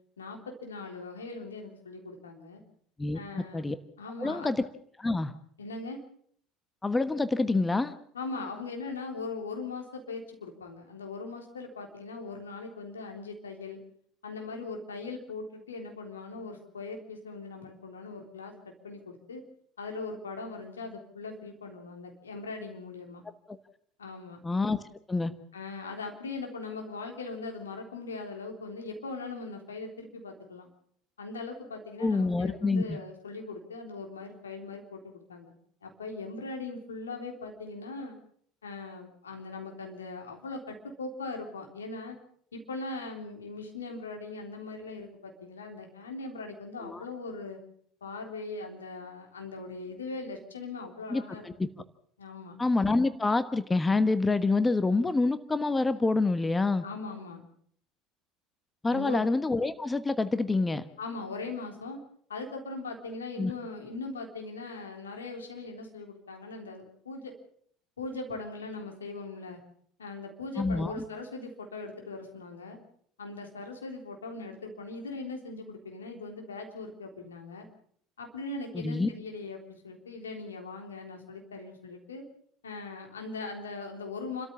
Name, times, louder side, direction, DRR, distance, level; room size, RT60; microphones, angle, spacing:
voice 1, 0.2-2.6 3.1-3.7 4.0-4.5 5.6-6.0 8.1-13.8 14.2-19.4 19.8-23.2 24.0-24.4 25.5-30.7 31.2-35.5 35.8-38.2 38.6-42.2 42.5-47.6 48.0-51.5 52.2-52.6 56.8-57.4 58.9-59.2 61.0-62.0 62.3-67.3 68.0-69.6 70.0-72.8 73.2-77.7 78.2-82.2 82.6-84.5, left 3 dB, 85° left, 3 dB, 3.6 m, -40 dB
voice 2, 4.2-4.6 5.0-5.3 6.8-7.9 23.5-23.6 24.4-24.8 25.1-25.3 32.0-33.0 46.8-47.0 51.1-51.2 51.6-51.7 52.6-56.8 58.8-60.8 63.4-63.5 70.6-70.9 78.7-79.1, left 3 dB, 15° left, 12 dB, 1.3 m, -27 dB
29.5 x 13.5 x 7.0 m, 0.62 s
figure-of-eight pair, 65°, 0 cm